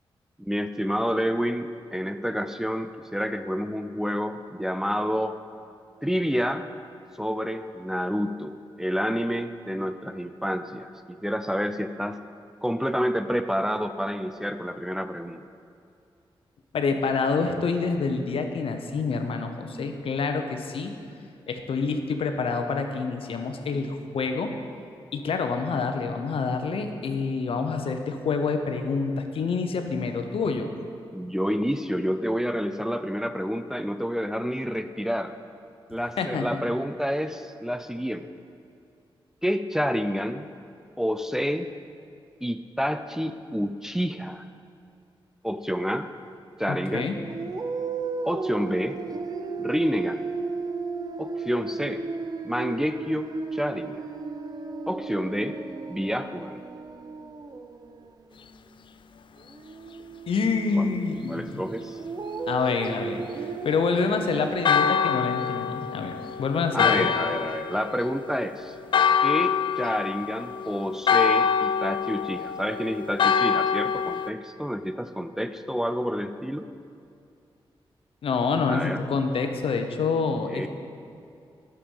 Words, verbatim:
Mi estimado Lewin, en esta ocasión quisiera que juguemos un juego llamado Trivia sobre Naruto, el anime de nuestras infancias. Quisiera saber si estás completamente preparado para iniciar con la primera pregunta. Preparado estoy desde el día que nací, mi hermano José. Claro que sí. Estoy listo y preparado para que iniciemos el juego. Y claro, vamos a darle, vamos a darle y vamos a hacer este juego de preguntas. ¿Quién inicia primero, tú o yo? Yo inicio, yo te voy a realizar la primera pregunta y no te voy a dejar ni respirar. La, la pregunta es la siguiente. ¿Qué Sharingan posee Itachi Uchiha? Opción A, Sharingan. Okay. Opción B, Rinnegan. Opción C, Mangekyo Sharingan. Opción D, Byakugan. Y... ¿Cuál, cuál escoges? A ver, a ver. Pero vuelven a hacer la pregunta que no la entendí. A ver, vuelvan a hacer. A ver, a ver, a ver. La pregunta es: ¿qué Sharingan posee Itachi Uchiha? ¿Sabes quién es Itachi Uchiha, cierto? ¿Contexto? ¿Necesitas contexto o algo por el estilo? No, no necesito contexto. De hecho... Eh.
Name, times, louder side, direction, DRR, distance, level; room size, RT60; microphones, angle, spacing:
voice 1, 0.4-5.4 6.0-6.7 7.2-12.2 12.6-15.4 31.1-35.4 35.9-38.3 39.4-40.5 41.0-41.7 42.4-44.4 45.4-46.1 46.6-47.1 48.2-49.0 49.6-50.2 51.2-52.0 52.4-54.0 54.9-55.6 55.9-56.6 60.7-60.9 61.3-62.0 66.7-68.8 69.2-76.7 78.7-79.1 80.5-80.7, equal, 5° right, 9 dB, 0.4 m, -29 dB
voice 2, 16.7-20.9 21.5-24.5 25.1-30.7 36.2-36.4 46.7-47.1 60.3-61.6 62.5-67.1 78.2-80.7, left 4 dB, 75° left, 5 dB, 0.8 m, -27 dB
sound 1, 46.8-58.1 59.4-64.7, right 4 dB, 45° right, 0.6 m, -35 dB
Church bell, 64.6-74.3, left 7 dB, 60° left, 0.4 m, -25 dB
10.0 x 6.9 x 5.5 m, 2.4 s
cardioid pair, 70°, 9 cm